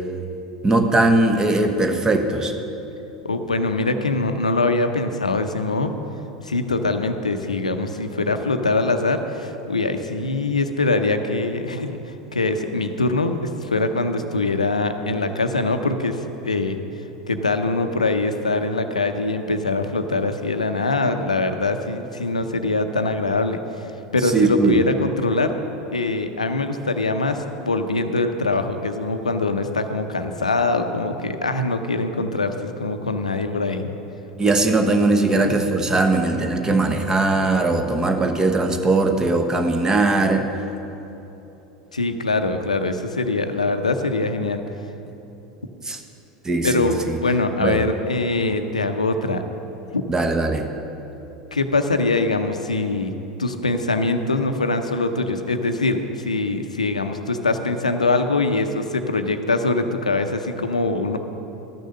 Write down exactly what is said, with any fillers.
no tan eh, perfectos. Oh, bueno, mira que no, no lo había pensado de ese modo. Sí, totalmente. Si, digamos, si fuera a flotar al azar, uy, ahí sí esperaría que, que si- mi turno es- fuera cuando estuviera en la casa, ¿no? Porque es, eh, ¿qué tal uno por ahí estar en la calle y empezar a flotar así de la nada? La verdad, sí, sí no sería tan agradable. Pero si Sí, lo pudiera sí. controlar, eh, a mí me gustaría más volviendo del trabajo, que es como cuando uno está como cansado, como que, ah, no quiere encontrarse, es como con nadie por ahí. Y así no tengo ni siquiera que esforzarme en el tener que manejar o tomar cualquier transporte o caminar. Sí, claro, claro, eso sería, la verdad sería genial. Sí, sí, Pero sí. bueno, a ver, Bueno, eh, te hago otra. dale, dale. ¿Qué pasaría, digamos, si tus pensamientos no fueran solo tuyos? Es decir, si, si, digamos, tú estás pensando algo y eso se proyecta sobre tu cabeza así como uno.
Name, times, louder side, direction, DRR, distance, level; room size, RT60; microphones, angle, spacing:
voice 1, 0.6-2.5 24.3-24.8 34.4-40.5 45.8-46.0 46.4-47.2 47.6-47.8 50.1-50.7, right 2 dB, 15° right, 5 dB, 1.0 m, -20 dB
voice 2, 3.2-5.9 6.4-16.8 17.3-23.6 24.1-25.6 25.9-33.9 35.3-35.5 36.7-36.8 41.9-44.6 46.6-49.4 49.9-50.0 51.5-53.1 53.4-61.2, left 3 dB, 85° left, 8 dB, 0.6 m, -23 dB
12.0 x 6.6 x 6.5 m, 3.0 s
figure-of-eight pair, 80°, 4 cm